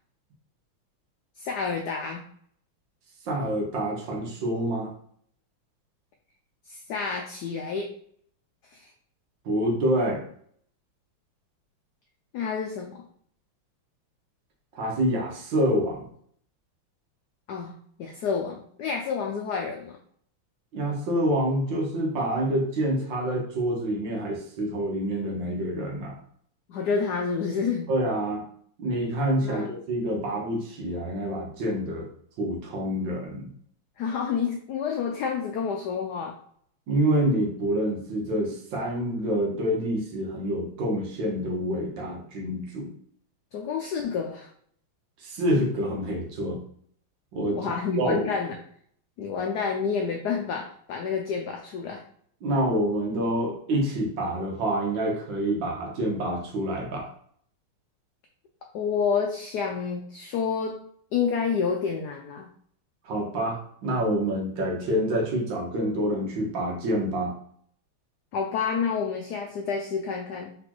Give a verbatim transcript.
萨尔达、萨尔达传说吗？萨起来，不对，那它是什么？他是亚瑟王。哦，亚瑟王。那亚瑟王是坏人吗？亚瑟王就是把那个剑插在桌子里面还石头里面的那个人啊。哦，就是他是不是？对啊，你看起来就啊，是一个拔不起来那把剑的普通人，好，你你为什么这样子跟我说话？因为你不认识这三个对历史很有贡献的伟大君主。总共四个吧？四个没错，我讲哇，你完够了。蛋了，你完蛋，你也没办法把那个剑拔出来。那我们都一起拔的话，应该可以把剑拔出来吧？我想说，应该有点难啦。好吧，那我们改天再去找更多人去拔剑吧。好吧，那我们下次再试看看。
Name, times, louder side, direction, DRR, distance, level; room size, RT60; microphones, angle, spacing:
voice 1, 1.4-2.2 6.7-7.9 8.7-8.9 12.3-13.0 17.5-20.0 26.7-27.9 29.4-29.7 34.0-36.4 43.5-44.5 47.5-48.6 49.2-52.0 58.7-60.8 61.1-62.5 68.3-70.5, left 6 dB, 80° left, 2 dB, 0.9 m, -29 dB
voice 2, 3.2-4.9 9.4-10.2 14.7-16.1 20.7-26.2 27.9-28.4 28.8-32.1 32.4-33.5 36.9-42.9 45.2-46.6 47.3-48.3 52.4-57.1 63.0-67.4, right 1 dB, 65° right, 0 dB, 1.6 m, -27 dB
4.1 x 4.0 x 2.9 m, 0.63 s
omnidirectional pair, 2.3 m